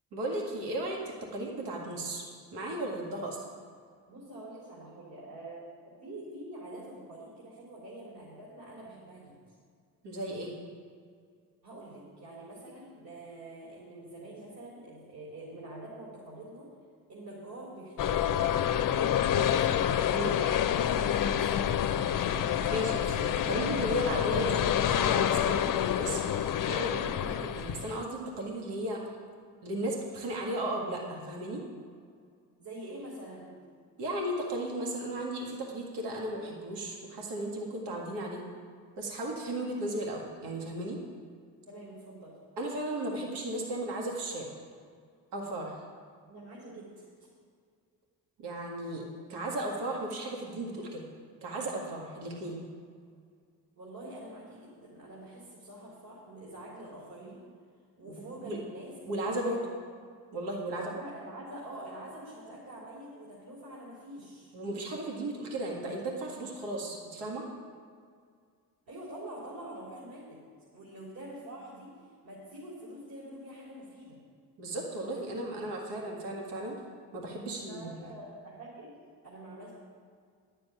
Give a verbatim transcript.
بقولك ايه ايه رأيك في التقاليد بتاعت مصر، معايا ولا ضدها اصلا؟ بص هقول لك على حاجه آه في في عادات وتقاليد كده حلوه جايه من اجدادنا، انا بحبها جدا. زي ايه؟ هقول لك يعني مثلا آه ان من زمان مثلا ال- آه، آه، من عاداتنا وتقاليدنا ان الجار بيحترم الجار. ماشي، بس ممكن تقولي العادات دي يعني مثلا تقاليد بس ولا ايه ولا ايه؟ بس انا قصدي التقاليد اللي هي اللي الناس بتتخانق عليها اه او لا، فاهماني؟ زي ايه مثلا؟ يعني تقاليد مثلا، انا عندي في تقليد كده انا ما بحبوش وحاسه ان انت ممكن تعرضيني عليه، بس حاولي تفهمي وجهة نظري الاول، يعني فاهماني؟ تمام، اتفضلي. انا فعلا ما بحبش الناس تعمل عزا في الشارع او فرح. انا معاكي جدا. يعني كعزا او فرح مفيش حاجه في الدين بتقول كده، كعزا او فرح الاثنين. والله انا معاكي جدا، انا بحس بصراحه الفرح ازعاج للاخرين وفرجه للناس. والعزا برضه، والله والعزا برضه. الع- العزا اه العزا مش هترجع ميت وتكلفه على ما فيش. ومفيش حاجه في الدين بتقول كده، انت انت ادفع فلوس وخلاص، انت فاهمه؟ ايوه، طلع طلع على روح الميت، واللي بتعمل فرح دي ما تسيبوا الفلوس دي يعملوا بيها حاجه مفيده. بالظبط، والله انا انا فعلا فعلا فعلا ما بحبش انا ال... عايزه افاجئك، انا ما عملت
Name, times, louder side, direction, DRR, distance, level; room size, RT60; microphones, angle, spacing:
voice 1, 0.1-1.0 1.3-2.2 2.5-3.4 10.0-10.6 20.1-20.4 22.7-26.2 26.6-29.0 29.6-31.6 34.0-38.4 39.0-41.0 42.6-44.5 45.3-45.8 48.4-51.0 51.4-52.6 58.1-58.6 59.1-59.6 60.3-60.8 64.5-67.5 74.6-76.8 77.1-78.1, right 1 dB, 80° right, -1 dB, 1.9 m, -35 dB
voice 2, 4.1-5.6 6.0-9.3 11.6-16.7 17.1-20.5 21.0-23.0 23.3-23.8 26.9-27.2 32.6-33.6 41.7-42.4 46.3-47.1 53.7-57.4 58.0-58.9 59.3-59.7 60.6-64.5 68.9-70.4 70.7-71.9 72.2-74.2 77.6-78.9 79.2-79.8, right 1 dB, 60° right, -6 dB, 3.8 m, -46 dB
sound 1, 18.0-28.0, left 10 dB, 55° left, 0.7 m, -28 dB
10.0 x 6.8 x 9.1 m, 2.1 s
supercardioid pair, 70°, 40 cm